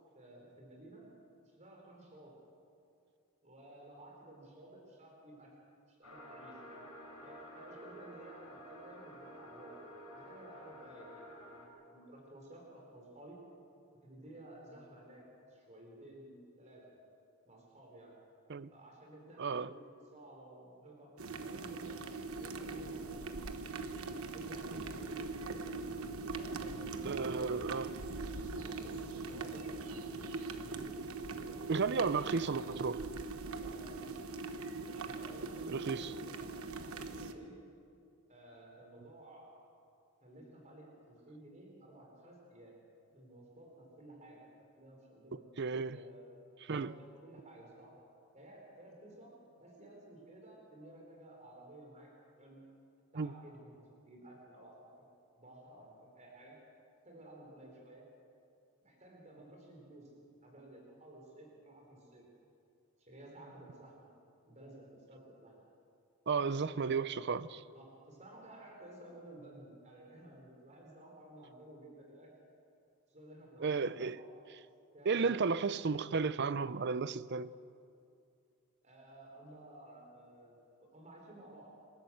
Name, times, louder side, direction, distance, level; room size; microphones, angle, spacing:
voice 1, 0.1-1.1 1.4-2.4 3.4-5.5 5.9-6.8 7.2-9.8 10.1-13.5 14.0-16.9 17.4-18.1 18.7-19.8 20.1-21.1 21.4-23.6 24.1-25.7 26.3-27.6 28.2-31.0 31.2-31.6 33.6-34.2 34.8-36.4 36.8-37.6 38.3-39.5 40.2-42.8 43.1-44.5 44.7-45.5 45.9-46.3 46.6-48.0 48.3-52.1 52.4-52.7 53.1-55.0 55.3-56.6 57.0-58.1 58.8-62.3 63.0-64.1 64.4-65.6 66.5-67.0 67.7-72.3 73.1-74.4 74.9-75.6 78.8-81.7, right 1 dB, 30° right, 4.9 m, -54 dB
sound 1, 6.0-11.7, equal, 75° left, 6.1 m, -51 dB
voice 2, 19.4-19.7 27.0-27.9 31.7-33.0 35.7-36.1 45.6-46.0 46.6-46.9 53.2-53.3 66.3-67.6 73.6-74.2 75.1-77.5, right 5 dB, 50° right, 0.5 m, -33 dB
sound 2, 21.2-37.3, right 3 dB, 75° right, 1.2 m, -41 dB
26.5 x 13.0 x 7.9 m
head